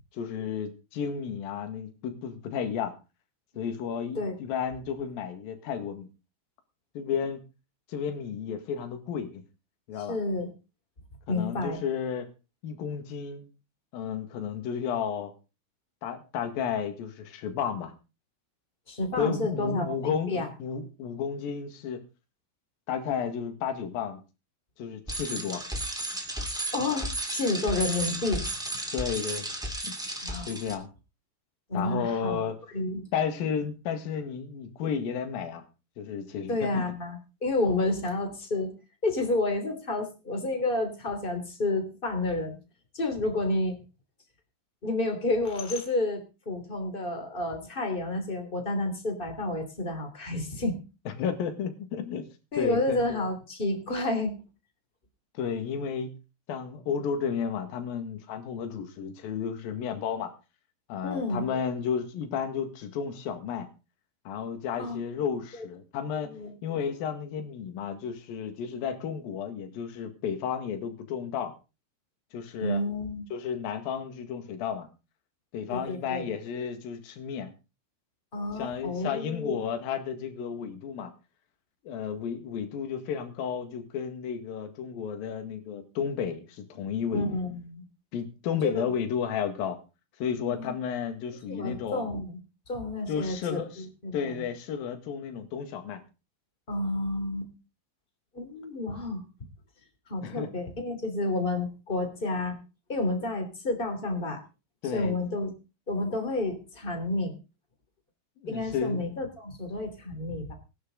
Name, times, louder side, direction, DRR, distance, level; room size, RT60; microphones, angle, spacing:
voice 1, 0.1-2.9 3.6-6.1 6.9-7.4 7.9-9.4 9.9-10.2 11.3-12.3 12.6-13.5 13.9-15.3 16.0-17.9 19.2-22.0 22.9-24.2 24.8-25.6 28.9-29.5 29.8-29.9 30.5-30.9 31.7-32.6 33.1-35.6 36.0-36.9 51.0-52.2 52.6-53.0 55.3-56.1 56.5-60.3 60.9-63.7 64.2-66.3 66.6-71.5 72.3-72.8 73.3-74.9 75.5-77.5 78.6-81.1 81.8-87.2 88.1-89.8 90.2-92.1 93.1-93.9 94.1-96.0 100.2-100.5 104.8-105.2 108.4-109.2, left 7 dB, 60° left, 8 dB, 3.3 m, -32 dB
voice 2, 10.1-10.5 11.3-11.8 18.9-20.5 26.7-28.5 30.2-30.5 31.7-32.4 32.7-33.1 36.5-38.7 39.0-42.6 42.9-43.8 44.8-50.8 52.5-54.3 61.0-61.5 64.8-65.0 66.1-66.5 72.6-73.3 75.7-76.3 78.3-79.6 87.1-87.8 88.6-89.0 90.4-90.7 91.5-92.4 92.7-94.4 96.7-97.5 98.3-99.2 100.1-102.6 102.9-104.4 104.9-105.5 105.9-107.3 108.5-110.5, left 2 dB, 15° left, 7 dB, 2.0 m, -30 dB
Bicycle, 25.1-30.7, right 1 dB, ahead, 0.9 m, -33 dB
19.0 x 11.0 x 3.9 m, 0.31 s
omnidirectional pair, 5.4 m